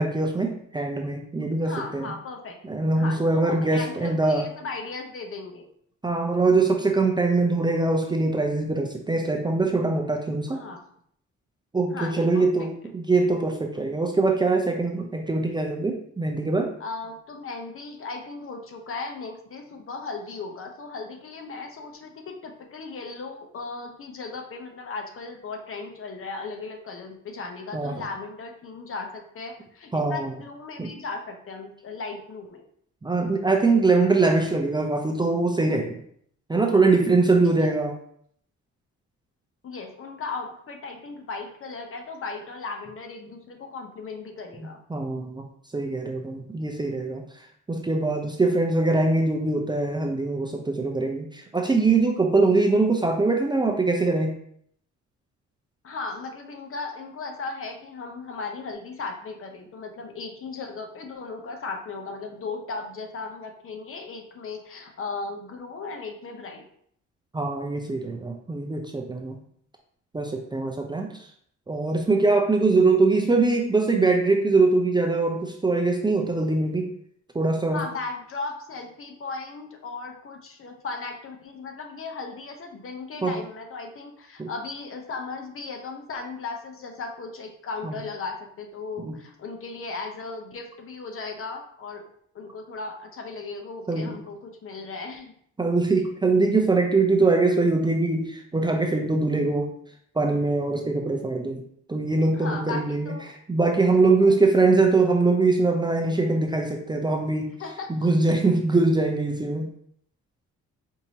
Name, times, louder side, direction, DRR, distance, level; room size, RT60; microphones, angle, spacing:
voice 1, 0.0-2.1 2.6-4.5 6.0-10.6 11.7-16.7 27.7-28.0 29.9-30.3 30.8-30.9 33.0-36.0 36.5-38.0 44.9-45.4 45.7-47.2 47.7-54.4 67.3-69.4 70.1-71.2 71.7-76.9 77.3-77.8 83.2-83.4 84.4-84.5 87.8-88.0 89.0-89.2 93.9-94.1 95.6-99.7 100.2-101.6 101.9-103.1 103.5-107.5 107.9-109.7, right 3 dB, 15° right, 2 dB, 0.5 m, -22 dB
voice 2, 1.6-2.6 2.9-5.7 10.5-10.8 11.9-12.7 16.8-32.6 37.6-37.7 39.6-44.8 55.8-66.6 77.7-92.0 92.3-95.3 102.3-103.3 104.2-104.4 107.6-108.1, left 4 dB, 45° left, 3 dB, 0.8 m, -36 dB
4.6 x 2.7 x 2.8 m, 0.64 s
cardioid pair, 90°, 30 cm